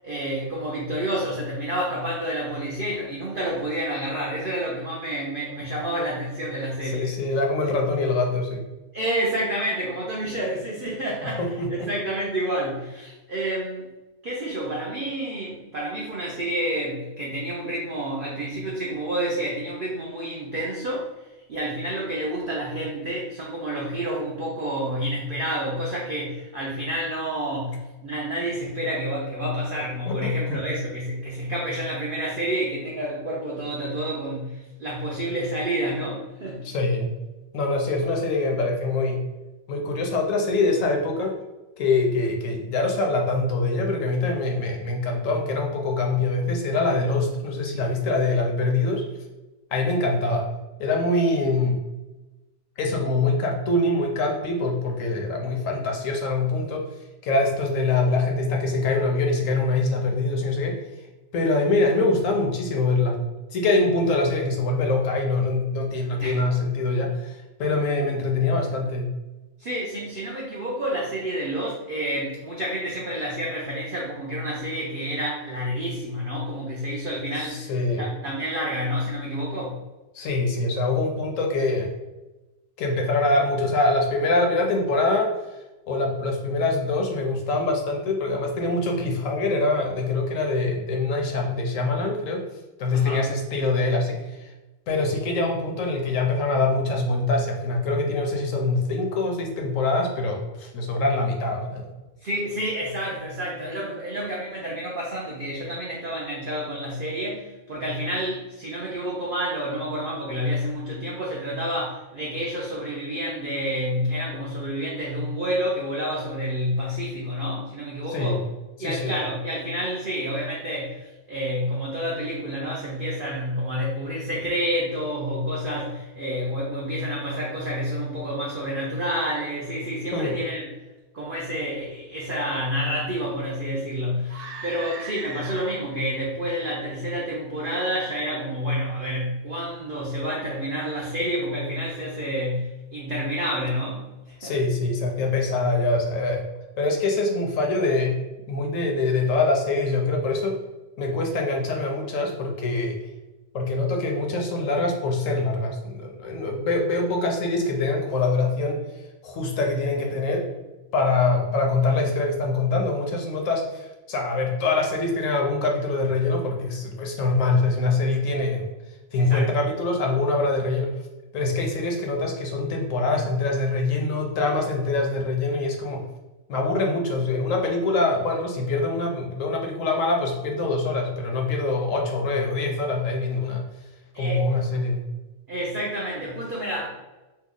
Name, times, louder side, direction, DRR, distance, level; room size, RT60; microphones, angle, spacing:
voice 1, 0.0-7.1 8.9-13.8 14.2-21.1 21.5-36.6 66.2-66.4 69.6-77.7 78.0-79.8 92.9-93.3 102.2-118.4 118.8-130.7 131.1-144.5 159.7-159.8 169.2-169.5 184.1-184.6 185.5-186.9, equal, 65° right, -4 dB, 0.5 m, -29 dB
voice 2, 6.9-8.6 11.4-11.9 30.1-30.6 36.6-37.1 37.5-39.2 39.7-41.4 41.8-49.0 49.7-50.5 50.8-51.8 52.8-56.8 57.2-60.8 61.3-63.2 63.5-69.1 77.5-78.1 80.1-81.9 82.8-85.3 85.9-92.4 92.8-94.5 94.9-101.9 118.1-118.4 118.8-119.1 130.1-130.4 144.4-146.4 146.8-148.2 148.5-150.6 151.0-153.0 153.5-158.8 159.2-160.5 160.9-168.7 169.1-170.9 171.3-176.0 176.5-183.6 184.2-185.0, left 3 dB, 70° left, 2 dB, 0.9 m, -24 dB
sound 1, 134.3-136.0, right 5 dB, 85° right, 1.1 m, -38 dB
2.8 x 2.2 x 3.7 m, 1.1 s
omnidirectional pair, 1.6 m